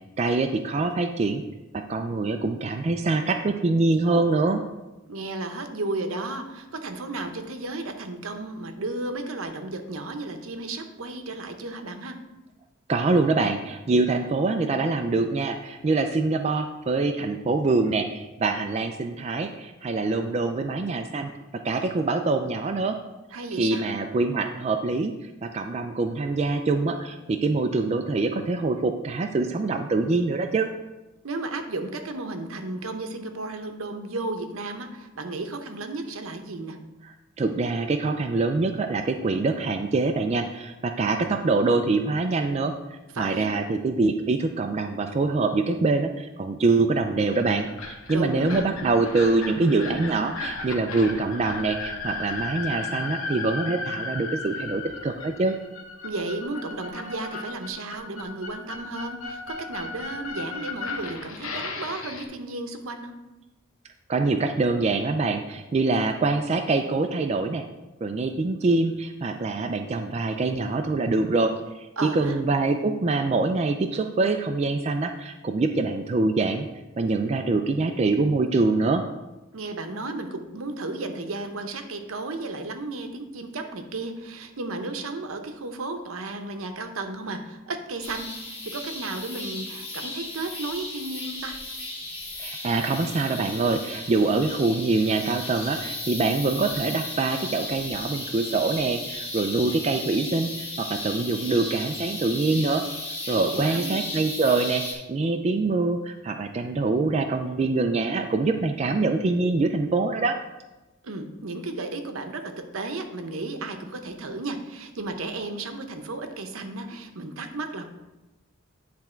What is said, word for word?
Cây á thì khó phát triển và con người á cũng cảm thấy xa cách với thiên nhiên hơn nữa. Nghe là hết vui rồi đó. Có thành phố nào trên thế giới đã thành công mà đưa mấy cái loài động vật nhỏ như là chim hay sóc quay trở lại chưa hả bạn ha? Có luôn đó bạn, nhiều thành phố á, người ta đã làm được nha, như là Singapore với thành phố vườn nè và hành lang sinh thái, hay là London với mái nhà xanh và cả cái khu bảo tồn nhỏ nữa. Hay vậy Khi sao? mà quy hoạch hợp lý và cộng đồng cùng tham gia chung á, thì cái môi trường đô thị á, có thể hồi phục cả sự sống động tự nhiên nữa đó chứ. Nếu mà áp dụng các cái mô hình thành công như Singapore hay London vô Việt Nam á, bạn nghĩ khó khăn lớn nhất sẽ là cái gì nè? Thực ra cái khó khăn lớn nhất á, là cái quỹ đất hạn chế bạn nha, và cả cái tốc độ đô thị hóa nhanh nữa. Ngoài Phải á, ra thì cái việc ý thức cộng đồng và phối hợp giữa các bên á, còn chưa có đồng đều đó bạn. Nhưng mà đúng nếu mới bắt đầu từ những cái dự án nhỏ như là vườn cộng đồng nè, hoặc là mái nhà xanh á, thì vẫn có thể tạo ra được cái sự thay đổi tích cực đó chứ. vậy muốn cộng đồng tham gia thì phải làm sao để mọi người quan tâm hơn? Có cách nào đơn giản để mỗi người đều cảm thấy gắn bó hơn với thiên nhiên xung quanh không? Có nhiều cách đơn giản lắm bạn, như là quan sát cây cối thay đổi nè, rồi nghe tiếng chim, hoặc là bạn trồng vài cây nhỏ thôi là được rồi. Chỉ Ờ cần ha, vài phút mà mỗi ngày tiếp xúc với không gian xanh á, cũng giúp cho bạn thư giãn và nhận ra được cái giá trị của môi trường nữa. nghe bạn nói mình cũng muốn thử dành thời gian quan sát cây cối với lại lắng nghe tiếng chim chóc này kia. Nhưng mà nếu sống ở cái khu phố toàn là nhà cao tầng không à, ít cây xanh thì có cách nào để mình cảm thấy kết nối với thiên nhiên ta? À không có sao đâu bạn ơi, dù ở cái khu nhiều nhà cao tầng á, thì bạn vẫn có thể đặt vài cái chậu cây nhỏ bên cửa sổ nè, rồi nuôi cái cây thủy sinh, hoặc là tận dụng được cả ánh sáng tự nhiên nữa. Rồi Được quan sát đấy. mây trời nè, nghe tiếng mưa, hoặc là tranh thủ ra công viên gần nhà á, cũng giúp bạn cảm nhận thiên nhiên giữa thành phố đó đó. Ừm, những cái gợi ý của bạn rất là thực tế á, mình nghĩ ai cũng có thể thử nha. Nhưng mà trẻ em sống ở thành phố ít cây xanh á, mình thắc mắc là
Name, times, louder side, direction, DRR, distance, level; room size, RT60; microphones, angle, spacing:
voice 1, 0.2-1.4 1.7-4.6 12.9-23.0 23.6-25.1 25.4-30.7 37.4-42.8 43.2-55.5 64.1-67.6 68.0-76.7 77.0-79.0 92.4-100.5 100.8-102.8 103.3-110.4, right 3 dB, 30° right, 5 dB, 0.3 m, -24 dB
voice 2, 5.1-12.2 23.3-23.9 31.2-36.8 43.1-43.5 48.1-48.9 56.0-63.1 72.0-72.4 79.5-91.6 103.4-104.0 111.0-117.8, right 2 dB, 80° right, 6 dB, 0.8 m, -34 dB
sound 1, 47.2-62.2, left 4 dB, 80° left, 0.9 m, -35 dB
sound 2, 88.0-104.9, left 1 dB, 25° left, 1.4 m, -35 dB
9.8 x 3.5 x 4.4 m, 1.1 s
head